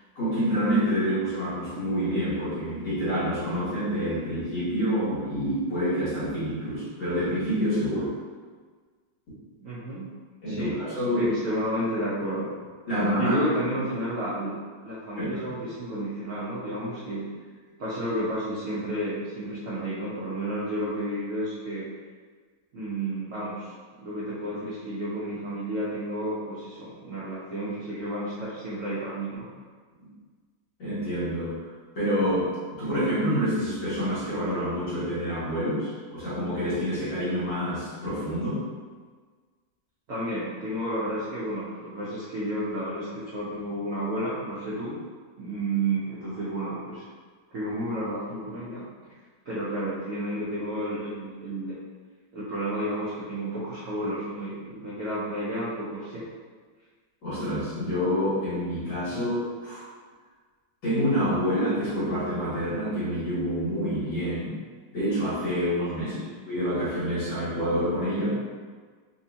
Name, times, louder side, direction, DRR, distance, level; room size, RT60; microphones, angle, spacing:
voice 1, 0.2-8.1 10.4-11.3 12.9-13.4 15.2-15.5 30.8-31.6 31.9-38.6 57.2-59.8 60.8-64.6 64.9-66.2 66.5-68.4, equal, 70° left, -11 dB, 2.4 m, -27 dB
voice 2, 9.6-10.1 10.5-10.7 11.1-12.5 13.1-14.5 14.8-17.2 17.8-21.9 22.7-23.7 24.0-29.5 40.1-44.9 45.4-47.1 47.5-48.8 49.4-51.7 52.3-56.2 59.1-59.2 66.0-66.3, right 1 dB, 65° right, -9 dB, 0.8 m, -31 dB
4.3 x 2.3 x 2.7 m, 1.5 s
omnidirectional pair, 2.1 m